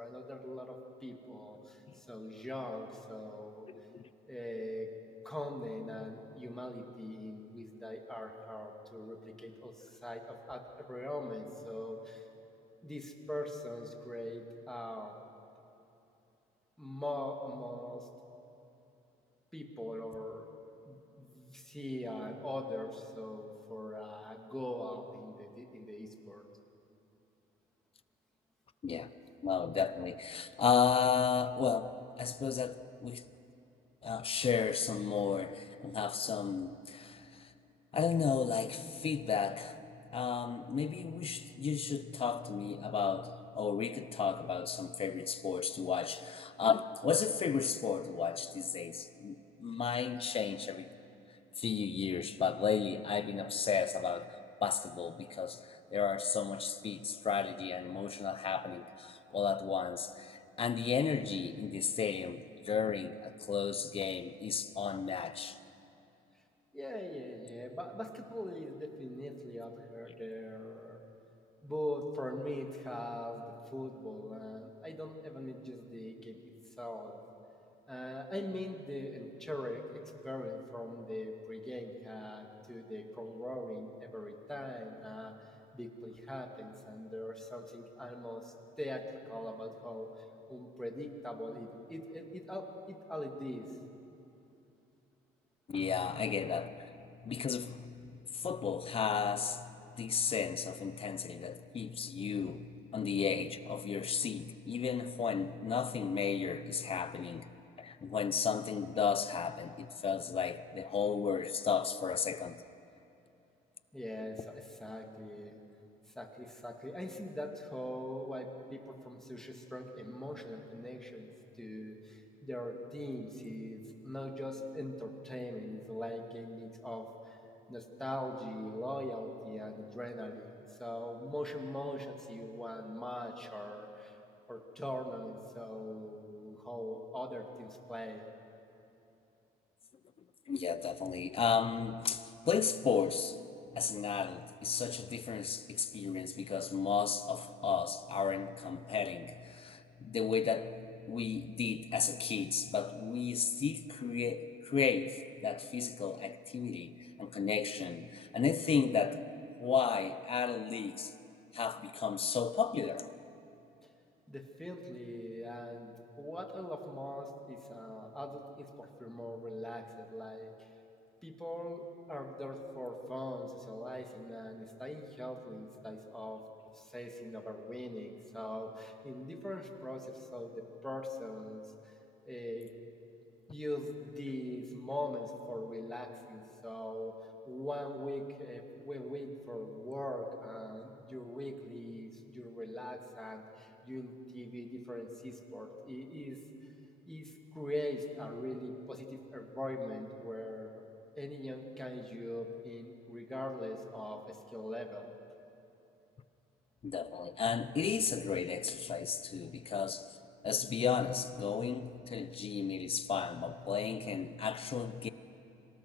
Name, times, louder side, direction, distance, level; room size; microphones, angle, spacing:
voice 1, 0.0-3.7 4.3-4.9 5.2-12.2 12.8-15.2 16.8-18.1 19.5-20.5 20.9-26.4 66.7-71.0 71.6-73.5 73.7-76.5 76.8-77.2 77.9-93.7 113.9-115.6 116.2-121.3 121.5-127.4 127.7-134.2 134.5-138.2 164.3-170.7 171.2-176.4 176.7-181.9 182.2-182.7 183.5-196.4 197.1-200.8 201.2-205.1, left 1 dB, 5° left, 2.4 m, -42 dB
voice 2, 29.4-31.9 32.2-33.2 34.0-37.5 37.9-39.8 40.1-50.9 51.6-65.6 95.7-96.9 97.2-97.9 98.3-99.6 100.0-107.5 107.8-112.6 140.5-143.4 143.7-159.2 159.6-161.1 161.5-163.1 206.8-210.1 210.4-215.1, left 6 dB, 35° left, 0.8 m, -34 dB
26.0 x 18.0 x 6.4 m
cardioid pair, 110°, 17 cm